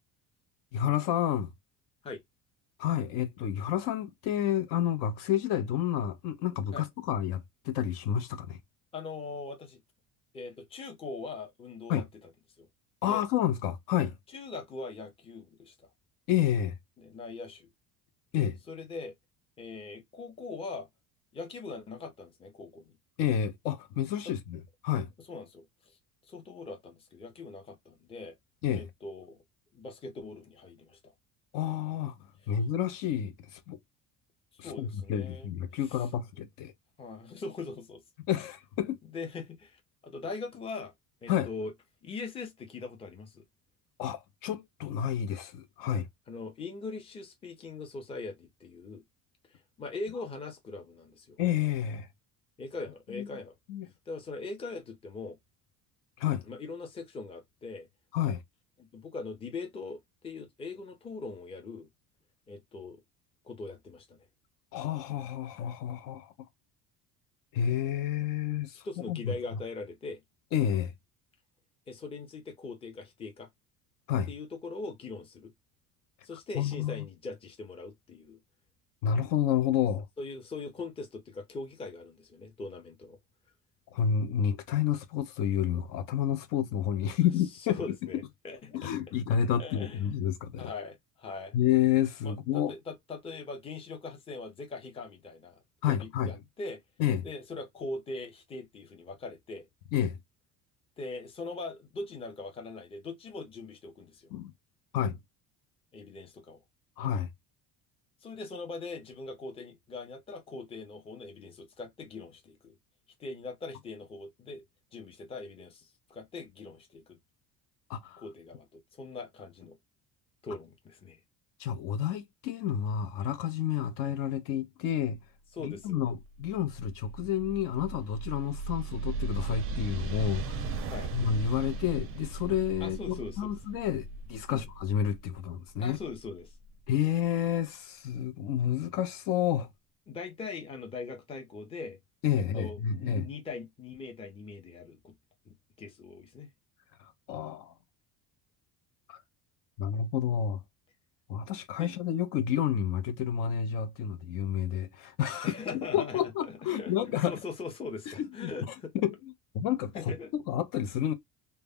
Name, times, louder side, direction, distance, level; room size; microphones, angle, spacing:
voice 1, 0.7-1.5 2.8-8.6 11.9-12.1 13.0-14.1 16.3-16.7 18.3-18.6 23.2-25.1 28.6-28.9 31.5-32.2 32.5-33.8 34.6-36.7 38.3-39.0 41.3-41.5 44.0-46.1 51.4-52.1 53.1-53.3 53.7-53.9 56.2-56.4 58.1-58.4 64.7-66.3 67.5-69.3 70.5-70.9 74.1-74.3 76.5-77.0 79.0-80.1 83.9-87.8 88.7-90.7 91.5-92.7 95.8-96.3 97.0-97.3 99.9-100.2 104.3-104.5 104.9-105.2 107.0-107.3 117.9-118.2 121.6-125.2 125.6-130.8 131.1-136.0 136.9-139.7 142.2-143.3 147.0-147.7 149.1-149.2 149.8-150.6 151.3-155.5 155.9-157.4 158.2-158.7 159.0-160.1 160.5-161.1, left 9 dB, 65° left, 0.5 m, -30 dB
voice 2, 8.9-9.8 10.3-12.1 12.6-12.7 13.1-13.2 14.3-15.9 17.0-17.7 18.7-19.1 19.6-20.9 21.3-23.0 24.2-24.3 25.3-26.0 26.2-28.3 28.7-29.4 29.7-31.1 32.4-32.5 34.5-35.5 37.0-38.0 39.1-40.9 41.2-41.7 42.0-43.4 46.3-49.0 49.5-51.4 52.6-53.5 54.1-55.4 56.5-57.9 58.8-61.9 62.5-63.0 63.4-64.3 68.8-70.2 71.9-73.5 74.3-75.5 76.2-78.4 80.2-83.2 87.0-87.2 87.6-88.9 89.6-90.1 90.6-91.6 92.2-95.6 95.9-96.8 97.2-99.7 101.0-104.3 105.9-106.6 108.2-112.7 113.2-114.6 114.9-117.2 118.2-119.8 120.4-121.2 125.5-126.0 130.9-131.1 132.8-133.5 134.5-134.6 135.8-136.5 140.1-142.0 142.4-145.1 145.5-146.5 151.8-152.0 155.4-156.9 157.2-158.9 159.9-160.3, left 3 dB, 15° left, 0.5 m, -41 dB
sound 1, 125.9-136.7, right 3 dB, 40° right, 0.4 m, -38 dB
2.1 x 2.1 x 3.4 m
cardioid pair, 150°, 36 cm